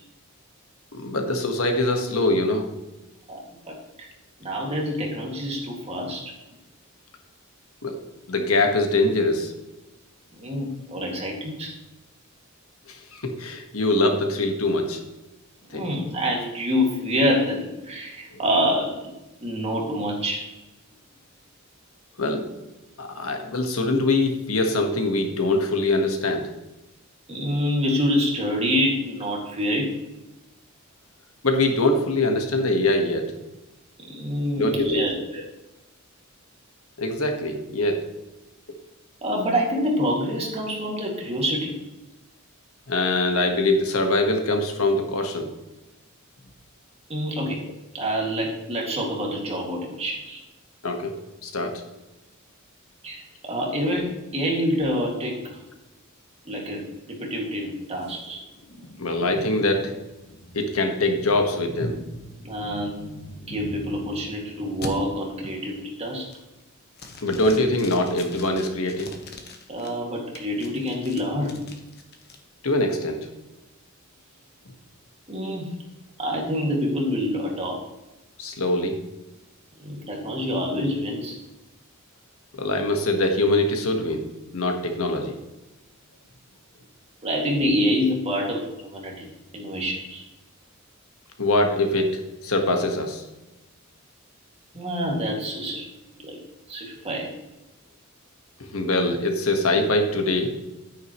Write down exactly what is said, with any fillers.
But the societies are slow, you know. Uh, but nowadays the technology is too fast. Well, the gap is dangerous. Mm, or exciting. You love the thrill too much. I think. Hmm, and you fear the, uh, no too much. Well, I, well, shouldn't we fear something we don't fully understand? Mm, we should study it, not fear it. But we don't fully understand the A I yet, Mm, don't you think? yeah. Exactly, yet. Uh, but I think the progress comes from the curiosity. And I believe the survival comes from the caution. Mm, okay, uh, let, let's talk about the job automations. Okay, start. Uh, A I, will uh, take like a repetitive tasks. Well, I think that it can take jobs with them. And give people opportunity to work on creativity tasks. But don't you think not everyone is creative? Uh, but creativity can be learned. To an extent. Mm, I think the people will adopt. Slowly. Technology always wins. Well, I must say that humanity should win, not technology. But I think the A I is a part of humanity innovations. What if it surpasses us? Ah, that's so sci- like sci-fi. Well, it's a sci fi today.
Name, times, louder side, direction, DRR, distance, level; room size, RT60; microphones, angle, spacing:
voice 1, 0.9-2.7 7.8-8.0 8.3-9.5 12.9-15.0 15.7-15.9 22.2-22.5 23.0-26.5 31.4-33.4 34.5-35.2 37.0-38.1 42.9-45.5 50.8-51.1 51.4-51.8 59.0-59.9 60.5-62.0 67.2-69.1 72.6-73.2 78.4-79.0 82.6-84.2 84.5-85.3 91.4-93.2 98.7-100.5, left 2 dB, 85° left, 4 dB, 1.5 m, -23 dB
voice 2, 3.3-4.1 4.4-6.3 10.3-11.8 15.7-19.1 19.4-20.5 27.3-30.0 34.0-35.4 39.2-41.7 47.1-47.6 47.9-50.4 53.0-55.6 56.5-58.4 62.4-63.0 63.5-66.3 69.7-71.7 75.3-75.7 76.2-77.8 79.8-81.4 87.2-90.2 94.8-95.9 96.1-96.4 96.7-97.3, equal, 30° right, -1 dB, 2.2 m, -27 dB
sound 1, 58.0-64.3 64.8-64.9 65.4-65.8 66.2-66.6 67.0-69.9 70.3-72.4, left 2 dB, 50° left, 1.3 m, -40 dB
10.5 x 9.3 x 3.1 m, 1.0 s
head